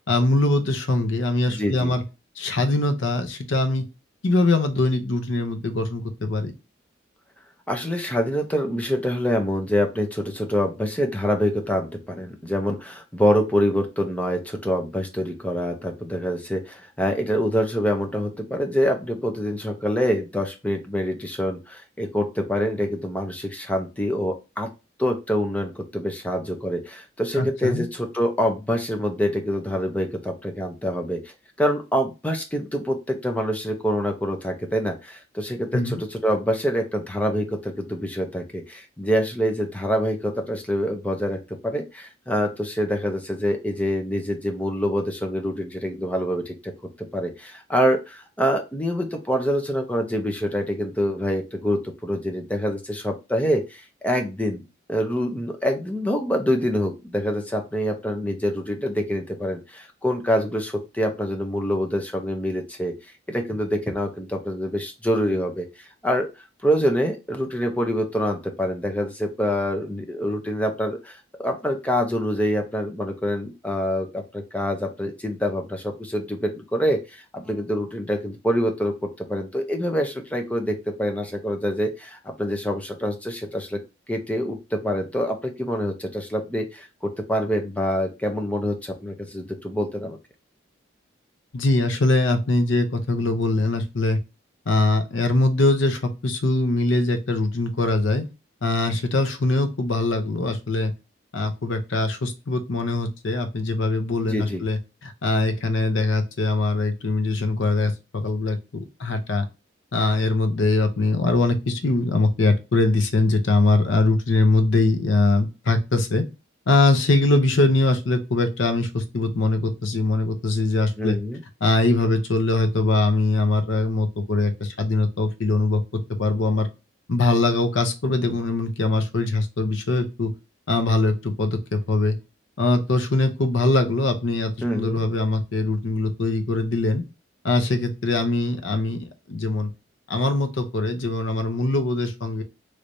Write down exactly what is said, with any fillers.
আ মূল্যবোধের সঙ্গে আমি জি, আসলে জি। আমার স্বাধীনতা সেটা আমি কিভাবে আমার দৈনিক রুটিনের মধ্যে গঠন করতে পারি? আসলে স্বাধীনতার বিষয়টা হলো এমন যে আপনি ছোট, ছোট অভ্যাসে ধারাবাহিকতা আনতে পারেন। যেমন বড় পরিবর্তন নয়, ছোট অভ্যাস তৈরি করা। তারপর দেখা যাচ্ছে আ এটার উদাহরণস্বরূপ এমনটা হতে পারে যে আপনি প্রতিদিন সকালে দশ মিনিট মেডিটেশন এ করতে পারেন। এটা কিন্তু মানসিক শান্তি ও আত্ম একটা উন্নয়ন করতে বেশ সাহায্য করে। তো সেক্ষেত্রে আচ্ছা, এই যে ছোট অভ্যাসের মধ্যে এটা কিন্তু ধারাবাহিকতা আপনাকে আনতে হবে। কারণ অভ্যাস কিন্তু প্রত্যেকটা মানুষের কোনো না কোনো থাকে, তাই না? তো সেক্ষেত্রে হুম, ছোট, ছোট অভ্যাসের একটা ধারাবাহিকতার কিন্তু বিষয় থাকে। যে আসলে এই যে ধারাবাহিকতাটা আসলে বজায় রাখতে পারে, আ তো সে দেখা যাচ্ছে যে এই যে নিজের যে মূল্যবোধের সঙ্গে রুটিন সেটা কিন্তু ভালোভাবে ঠিকঠাক করতে পারে। আর আ নিয়মিত পর্যালোচনা করার যে বিষয়টা এটা কিন্তু ভাই একটা গুরুত্বপূর্ণ জিনিস। দেখা যাচ্ছে সপ্তাহে এক দিন আ রু এক দিন হোক বা দুই দিন হোক, দেখা যাচ্ছে আপনি আপনার নিজের রুটিনটা দেখে নিতে পারেন। কোন কাজগুলো সত্যিই আপনার জন্য মূল্যবোধের সঙ্গে মিলেছে। এটা কিন্তু দেখে নেওয়া কিন্তু আপনার জন্য বেশ জরুরি হবে। আর প্রয়োজনে রুটিনে পরিবর্তন আনতে পারেন। দেখা যাচ্ছে আ নি রুটিনে আপনার, আপনার কাজ অনুযায়ী আপনার মনে করেন আ আপনার কাজ, আপনার চিন্তাভাবনা সবকিছু ডিপেন্ড করে আপনি কিন্তু রুটিনটা কিন্তু পরিবর্তনও করতে পারেন। তো এভাবে আসলে ট্রাই করে দেখতে পারেন। আশা করা যায় যে আপনার যে সমস্যাটা হচ্ছে সেটা আসলে কেটে উঠতে পারে। তো আপনার কি মনে হচ্ছে এটা আসলে আপনি করতে পারবেন বা কেমন মনে হচ্ছে আপনার কাছে যদি একটু বলতেন আমাকে? জি, আসলে আপনি যে কথাগুলো বললেন আসলে আ এর মধ্যেও যে সবকিছু মিলে যে একটা রুটিন করা যায়, আ সেটাও শুনেও খুব ভাল লাগলো। আসলে আ খুব একটা স্বস্তিবোধ মনে হচ্ছে। আপনি যেভাবে বললেন জি, জি। আসলে আ এখানে দেখা যাচ্ছে আমার একটু মেডিটেশন করা, দেখা যাচ্ছে সকালবেলা একটু হাঁটা। আ এর মধ্যেই আপনি আরো অনেক কিছুই আমাকে এড করে দিছেন যেটা আমার আ রুটিনের মধ্যেই আ থাকতেছে। আ সেগুলো বিষয় নিয়েও আসলে খুব একটা আমি স্বস্তিবোধ মনে করতেছি। মনে করতেছি যে আসলে হুম, আ এইভাবে চললে হয়তোবা আমি আমার আ মতো করে একটা স্বাধীনতাও ফিল অনুভব করতে পারবো। আমার ভাল লাগাও কাজ করবে। দেখুন এমনকি আমার শরীর স্বাস্থ্যের বিষয়েও একটু আ ভালো একটু পদক্ষেপ হবে। আ তো শুনে খুব ভাল লাগলো। আপনি এত হুম, হুম। সুন্দরভাবে আমাকে রুটিন গুলো তৈরি করে দিলেন। আ সেক্ষেত্রে আমি আমি যেমন আমার মতো করে যেমন আমার মূল্যবোধের সঙ্গে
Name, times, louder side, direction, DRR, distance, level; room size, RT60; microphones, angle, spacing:
voice 1, 0.1-2.0 2.4-3.8 4.2-6.5 27.4-27.9 35.7-36.0 91.5-94.2 94.7-98.2 98.6-100.9 101.3-109.4 109.9-116.2 116.7-121.2 121.6-126.7 127.1-130.3 130.7-132.2 132.6-137.0 137.4-139.0 139.3-139.7 140.1-142.4, left 2 dB, 70° left, 8 dB, 0.7 m, -22 dB
voice 2, 1.5-1.9 7.7-24.7 25.0-31.2 31.6-46.7 47.0-54.6 54.9-62.9 63.3-65.7 66.0-66.3 66.6-83.8 84.1-90.2 104.2-104.6 121.0-121.4 134.6-135.0, equal, 5° left, 3 dB, 0.6 m, -25 dB
3.2 x 3.1 x 2.6 m, 0.26 s
head